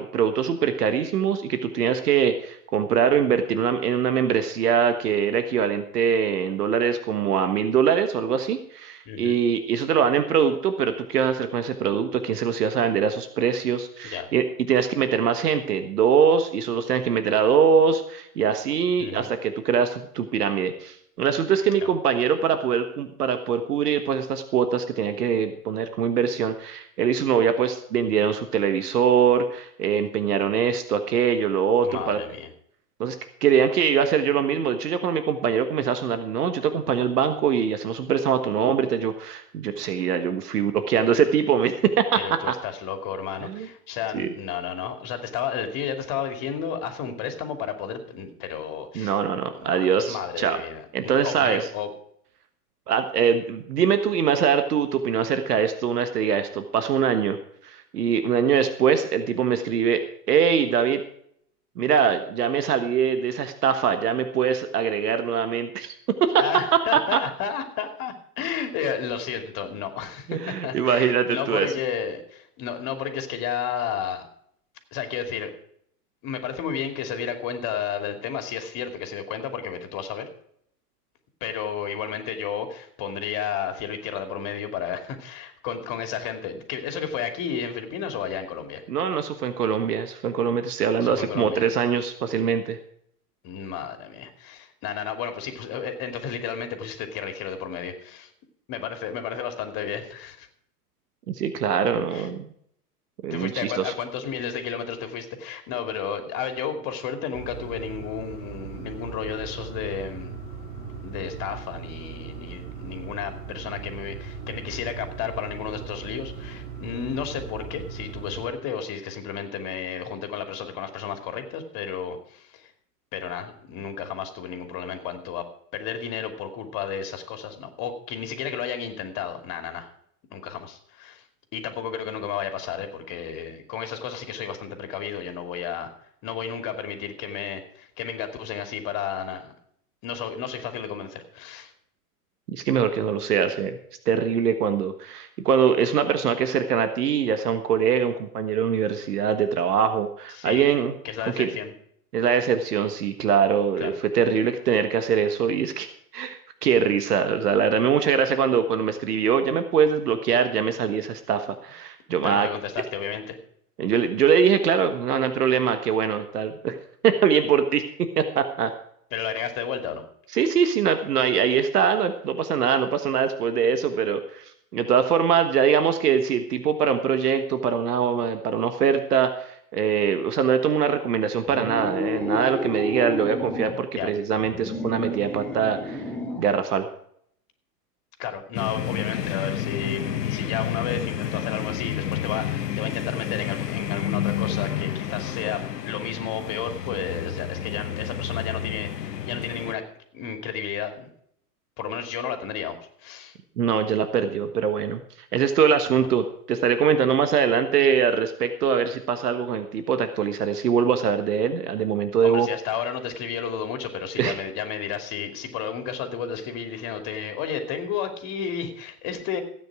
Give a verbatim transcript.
productos súper carísimos y que tú tenías que comprar o invertir una, en una membresía que era equivalente en dólares como a mil dólares o algo así. Uh-huh. Y, y eso te lo dan en producto, pero tú qué vas a hacer con ese producto, a quién se los ibas a vender a esos precios. Yeah. Y, y tenías que meter más gente, dos, y esos dos tenían que meter a dos, y así uh-huh. hasta que tú creas tu, tu pirámide. El asunto es que mi compañero, para poder, para poder cubrir pues, estas cuotas que tenía que poner como inversión, él y su novia pues vendieron su televisor, eh, empeñaron esto, aquello, lo otro. Para... Entonces creían que iba a hacer yo lo mismo. De hecho, yo cuando mi compañero comenzaba a sonar, no, yo te acompaño al banco y hacemos un préstamo a tu nombre. Entonces yo, yo enseguida yo fui bloqueando a ese tipo. Pero tú estás loco, hermano. O sea, sí. no, no, no. O sea, te estaba, el tío ya te estaba diciendo, haz un préstamo para poder, pero... No, no, no. Adiós. Madre Chao. Mía. Entonces, o, ¿sabes? O... Ah, eh, dime tú y me vas a dar tu, tu opinión acerca de esto una vez te diga esto. Pasó un año y un año después el tipo me escribe, hey, David, mira, ya me salí de, de esa estafa, ya me puedes agregar nuevamente. Lo siento, no. Imagínate no tú porque, eso. No, no, porque es que ya... O sea, quiero decir, me parece muy bien que se diera cuenta del tema, sí es cierto que se dio cuenta, porque vete tú a saber. Pero igualmente yo pondría cielo y tierra de por medio para... Con, con esa gente. ¿Eso que fue aquí en Filipinas o allá en Colombia? No, no, eso fue en Colombia. Eso fue en Colombia, te estoy hablando hace como tres años fácilmente. Madre mía. No, no, no. Bueno, pues sí, pues, entonces literalmente pusiste tierra y cielo de por medio. Me parece, me parece bastante bien. Sí, claro. ¿Te fuiste a, a cuántos miles de kilómetros te fuiste? No, pero a ver, yo por suerte nunca tuve ningún, ningún rollo de esos de, de estafa ni... ninguna persona que me, que me quisiera captar para ninguno de estos líos. No sé por qué, si tuve suerte o si es que simplemente me junté con, la persona, con las personas correctas, pero, pero nada, nunca jamás tuve ningún problema en cuanto a perder dinero por culpa de esas cosas, ¿no? O que ni siquiera que lo hayan intentado, nada, nada, nada, nunca jamás. Y tampoco creo que nunca me vaya a pasar, ¿eh? Porque con esas cosas sí que soy bastante precavido, yo no voy a, no voy nunca a permitir que me, que me engatusen así para nada. No soy, no soy fácil de convencer. Y es que mejor que no lo seas, ¿eh? Es terrible cuando, y cuando es una persona que es cercana a ti, ya sea un colega, un compañero de universidad, de trabajo, sí, alguien... Que es la decepción. Es la decepción, sí, claro, claro. Fue terrible tener que hacer eso y es que, qué risa, o sea, la verdad me dio mucha gracia cuando, cuando me escribió, ya me puedes desbloquear, ya me salí de esa estafa. Yo, no ah, me contestaste, obviamente. Yo, yo le dije, claro, no, no hay problema, qué bueno, tal, bien por ti. ¿Pero lo agregaste de vuelta o no? Sí, sí, sí, no, no, ahí, ahí está, no, no pasa nada, no pasa nada después de eso, pero de todas formas, ya digamos que si tipo para un proyecto, para una, para una oferta, eh, o sea, no le tomo una recomendación para nada, eh, nada de lo que me diga le voy a confiar porque ya. Precisamente eso fue una metida de pata garrafal. Claro, no, obviamente, a ver, si, si ya una vez intentó hacer algo así y después te va, te va a intentar meter en, en alguna otra cosa que quizás sea lo mismo o peor, pues ya, es que ya esa persona ya no tiene, ya no tiene ninguna credibilidad. Por lo menos yo no la tendríamos. No, ya la perdió, pero bueno, ese es todo el asunto. Te estaré comentando más adelante al respecto, a ver si pasa algo con el tipo, te actualizaré si vuelvo a saber de él. De momento debo... Hombre, si hasta ahora no te escribí, yo lo dudo mucho, pero sí, ya me, ya me dirás si, si por algún casual te vuelvo a escribir diciéndote, oye, tengo aquí este...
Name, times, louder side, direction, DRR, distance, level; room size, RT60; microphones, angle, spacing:
voice 1, 0.0-32.2 33.0-33.2 33.4-42.2 42.5-42.6 43.4-43.7 44.1-44.3 48.9-50.6 50.9-51.7 52.9-57.4 57.6-61.0 61.8-65.9 66.2-66.4 66.9-67.2 70.3-71.7 88.9-92.8 101.3-102.5 103.2-103.9 142.5-143.8 144.0-150.9 151.4-151.5 152.1-155.9 156.1-162.5 163.8-166.8 167.0-167.8 168.2-168.7 170.3-174.4 174.7-186.0 186.4-186.9 203.6-205.0 205.3-212.5 214.2-214.4, right 7 dB, 80° right, 9 dB, 1.5 m, -23 dB
voice 2, 9.1-9.4 14.0-14.3 19.0-19.3 31.8-32.5 42.2-49.2 49.6-49.8 50.0-51.9 66.4-74.2 74.9-75.5 76.2-80.3 81.4-88.8 91.0-91.7 93.4-98.3 98.7-100.5 102.1-102.3 103.3-110.4 111.0-122.7 123.1-125.5 125.7-129.9 130.3-131.2 131.5-135.9 136.2-139.5 140.0-141.7 150.4-150.7 151.0-151.7 153.8-154.0 162.2-163.4 169.1-170.1 183.9-184.1 188.2-199.8 200.1-201.1 201.8-203.4 205.9-206.1 212.2-219.4, left 8 dB, 45° left, 6 dB, 2.9 m, -32 dB
sound 1, 107.3-118.5, right 6 dB, 50° right, 4.8 m, -38 dB
sound 2, 181.5-183.8 184.4-186.6, left 2 dB, 5° left, 2.2 m, -31 dB
sound 3, 188.5-199.7, left 10 dB, 85° left, 1.0 m, -30 dB
15.5 x 9.3 x 4.9 m, 0.66 s
hypercardioid pair, 100°, 47 cm